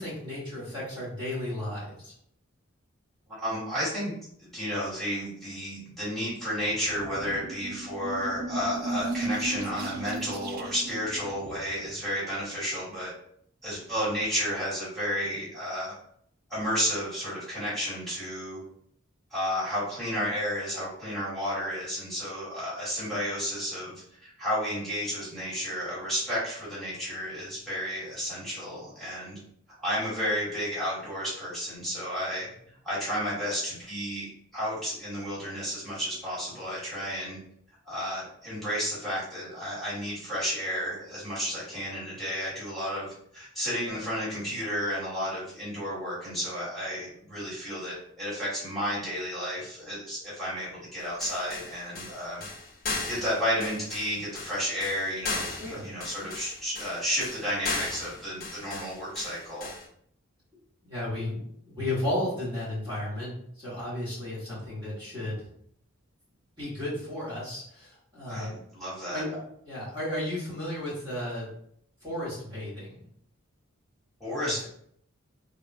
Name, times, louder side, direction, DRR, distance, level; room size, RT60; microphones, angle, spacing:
voice 1, 0.0-2.1 55.6-55.9 60.8-65.5 66.6-68.5 69.1-69.4 69.7-71.5 72.0-73.0 74.4-74.6, left 1 dB, 25° right, -10 dB, 1.4 m, -34 dB
voice 2, 3.3-4.1 4.4-13.1 13.6-15.9 16.5-18.6 19.3-29.4 29.8-32.5 32.8-37.4 37.8-52.4 53.1-59.7 68.3-69.2 74.2-74.7, equal, ahead, -10 dB, 1.4 m, -32 dB
sound 1, 6.6-12.0, right 2 dB, 50° right, 0.3 m, -36 dB
sound 2, 51.0-59.8, left 3 dB, 45° left, 0.6 m, -37 dB
3.5 x 2.2 x 2.6 m, 0.67 s
head